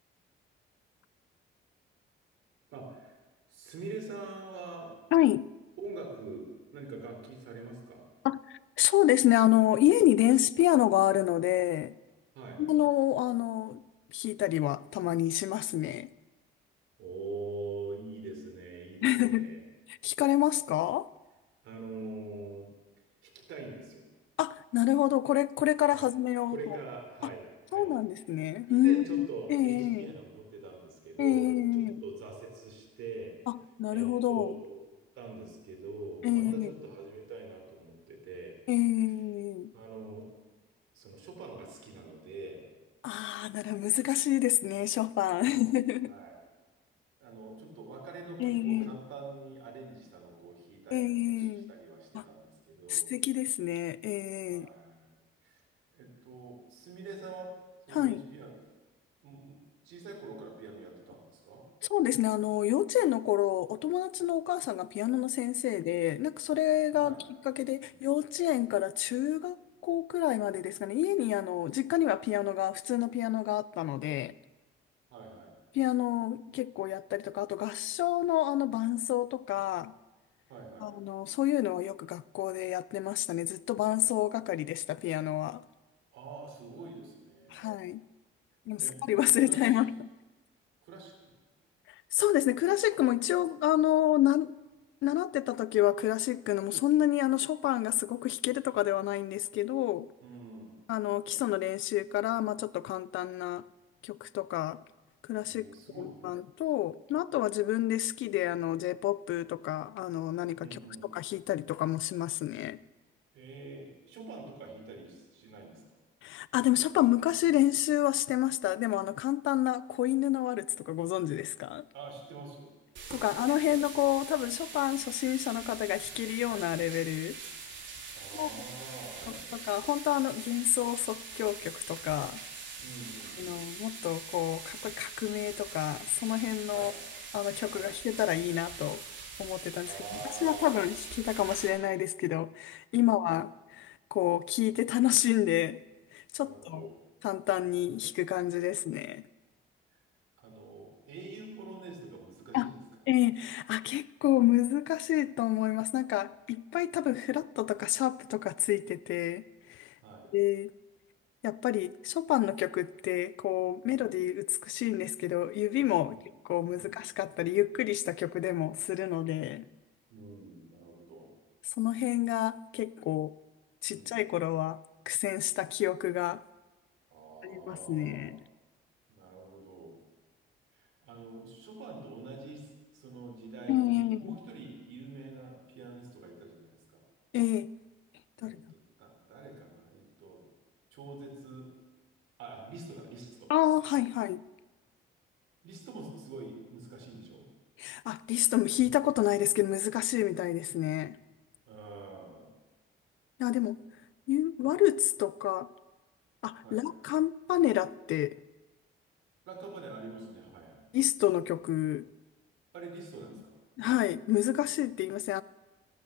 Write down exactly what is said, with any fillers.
あ、すみれさんははい。音楽、何か楽器されますか？あ、そうですね。あの、家に電子ピアノがあるので、はい。あの、あの、弾いたりはたまにしますね。おー、いいですね、いいですね。弾かれますか？あのー弾きたいんですよ。あ、なるほど。これ、これからはい。始めよこうと。れから、はい、あ、はい。そうなんですね。う以前ちょっん。えと電子ピアノえ持ってたんですけえど、ちょっとええ挫折して、あ、なるやっほど。とたんですけど、またちょっとええ始めたいなと思ってて、ええあの、そのショパンが好きなので、ああー、なるほど。難しいですね、ショパン。はい。あの、ちょっと別れの曲を簡ええ単にアレンジしたのをこう弾いたえり練習しえたりはしてたあ、んですけど、素敵ですね。ええはい。えっと、すみれさんはそのはい。電子ピアノ、ん小さい頃からピアノやってたんですか？そうですね。あの、幼稚園の頃、お友達のお母さんがピアノの先生で、なんかそれがきっはかけで、幼稚園から中学校くらいまでですかね。家にあの、実家にはピアノが、普通のピアノがあったので、い。はいはい。ピアノ結構やったりとか、あと合唱のあの伴奏とか、はいはい。あの、そういうのをよく学校でやってましたね。ずっと伴奏係でした、ピアノは。ああ、すごいですね。はい。もうすっかえ、り忘れクラシック、ちゃいました。クラシック。そうですね。クラシックも一応、あの、な、習ってた時はクラシックのもうそんなにあの、ショパンがすごく弾けるとかではないんですけど、うん。あの、基礎の練習から、まあちょっと簡単な曲とか、クラシッえー、クすごい。全般と、まああとは自分で好きで、あの、J-ポップ とか、あの、何かうん。曲とか弾いたりとかもしますね。えー、ショパンとか弾いたりししないんですか？あ、でもショパン昔練習はしてました。でもあの、簡単な子犬のワルツとかご存知ですか？ああ、知ってますよ。とか、あの辺のこう、多分ショパン初心者の方が弾けるようなレベルの曲ああ、とか、本当あの幻想即興曲とか、うん。あの、もっとこう、かっこいい革命とか、その辺はい。のあの曲が弾けたらいいなと思ってたんですけど、昔は多分弾あけたかもしれないですけど、今はこう、聴いて楽しんで、ちょあ、なっとるほど。簡単に弾く感じですね。あの、英雄ポロネーズとか難しいんですあ、か？ええあ、結構難しいと思います。なんか、いっぱい多分フラットとかシャープとかついてて、はい。で、やっぱりショパンの曲って、こう、メロディー美しいんですけど、指も結構難しかったり、ゆっくりした曲でもするので、うん、なるほど。その辺が結構、ちっちゃい頃は苦戦した記憶がありますね。あ、なるほど。あの、ショパンと同じその時代に、もう一え人有名なピアニストがいたじゃないですか。えええ誰だ。えっと、だ、誰かなえっと、超絶、あ、リストだ、リスト。ああー、はいはい。リストもすごい難しいんでしょ？あ、リストも弾いたことないですけど、難しいみたいですね。あいや、でも、ユワルツとか、あ、ラ・あ、はい。カンパネラってラカバネありますね。はいはい。リストの曲、あれリストなんですか？はい、難しいって言いません？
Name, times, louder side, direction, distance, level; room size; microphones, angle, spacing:
voice 1, 2.7-3.2 3.5-4.9 5.8-8.0 12.3-12.6 17.0-19.6 21.6-22.7 23.2-24.0 25.9-26.1 26.5-27.4 27.7-27.9 28.7-33.4 33.9-34.9 35.2-38.5 39.7-40.3 40.9-42.6 45.6-45.8 46.1-46.4 47.2-53.1 54.5-55.6 55.9-57.5 57.9-58.5 59.2-59.6 59.8-61.6 67.0-67.2 75.1-75.5 80.5-80.9 86.1-87.7 88.8-89.8 90.8-91.3 100.2-100.8 105.4-106.3 110.6-111.1 113.3-115.9 121.9-122.7 123.2-123.7 128.1-129.6 132.8-133.7 136.7-136.9 137.7-137.9 139.8-140.7 142.9-143.1 146.4-147.0 150.4-152.8 160.0-160.3 163.9-164.0 166.0-166.2 166.7-166.9 169.5-169.6 170.1-171.3 173.9-174.2 177.1-178.3 179.1-180.0 180.8-187.0 188.4-190.5 190.9-191.7 192.4-193.5 195.6-197.4 201.7-202.5 206.6-206.8 209.4-210.8 212.7-213.6, right 3 dB, 90° right, 4.4 m, -45 dB
voice 2, 5.1-5.5 8.2-12.0 12.6-13.8 14.1-16.1 19.0-19.5 20.0-21.1 24.4-26.6 27.7-30.1 31.2-32.0 33.5-34.5 36.2-36.7 38.7-39.7 43.0-46.1 48.4-49.0 50.9-51.7 52.1-52.2 52.9-54.7 57.9-58.2 61.9-67.1 67.4-74.3 75.7-79.9 80.8-85.6 87.5-88.0 88.7-90.1 92.1-94.5 95.0-100.1 100.9-103.7 104.0-104.8 105.3-105.7 106.0-110.8 111.1-112.8 116.2-121.8 123.1-127.4 128.3-128.5 129.3-132.4 133.4-136.9 137.3-139.0 139.4-139.9 140.4-145.8 146.1-146.9 147.2-149.3 152.5-152.7 153.1-159.4 159.7-159.9 160.3-160.7 161.4-166.2 166.5-169.7 171.8-173.4 173.8-174.8 175.1-176.4 177.4-178.4 183.7-184.4 187.3-187.7 188.4-188.6 193.5-194.4 197.8-201.2 203.4-203.8 204.3-205.7 206.4-208.4 210.9-212.1 213.8-215.4, left 15 dB, 80° left, 0.5 m, -29 dB
sound 1, 122.9-141.7, right 5 dB, 65° right, 4.1 m, -44 dB
16.5 x 11.5 x 6.9 m
cardioid pair, 90°, 20 cm